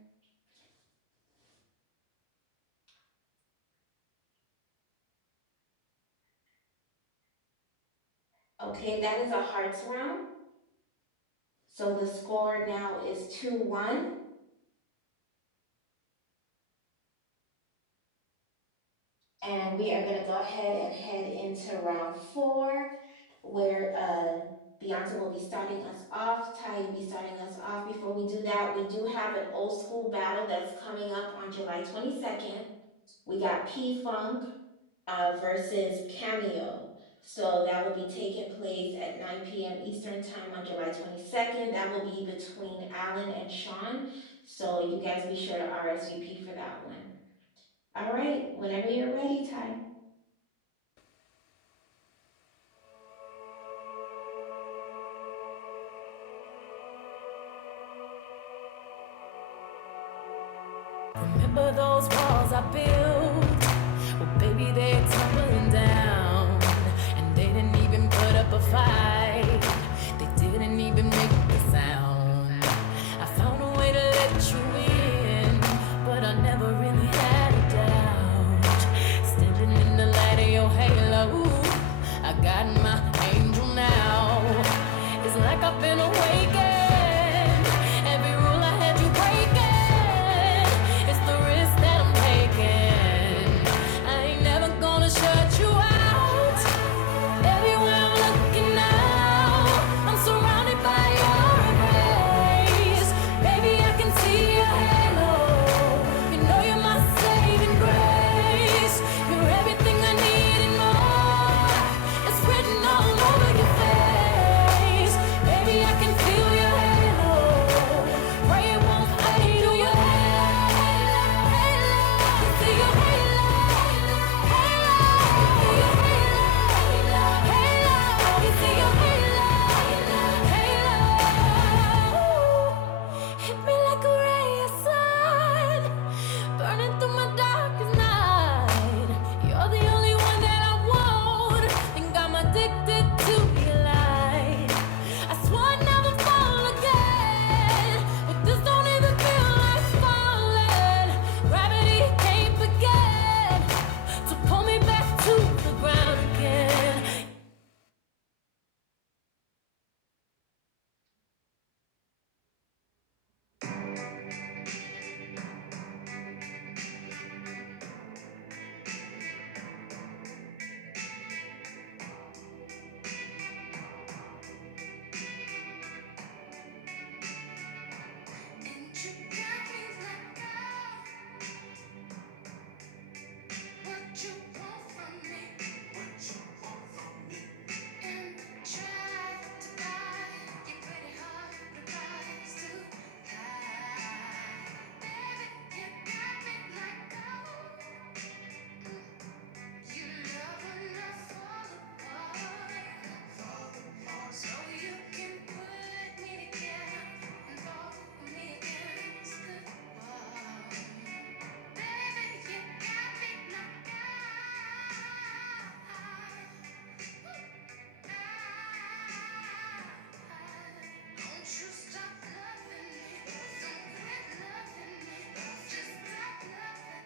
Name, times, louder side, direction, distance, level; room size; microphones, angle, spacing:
voice 1, 8.6-10.2 11.7-14.1 19.4-24.4 24.8-32.6 33.3-34.5 35.1-36.9 37.2-47.1 47.9-49.8, equal, 65° left, 0.8 m, -33 dB
voice 2, 53.2-157.3, left 11 dB, 85° left, 3.0 m, -22 dB
voice 3, 163.6-227.0, right 5 dB, 85° right, 2.5 m, -42 dB
6.7 x 3.9 x 5.5 m
omnidirectional pair, 5.4 m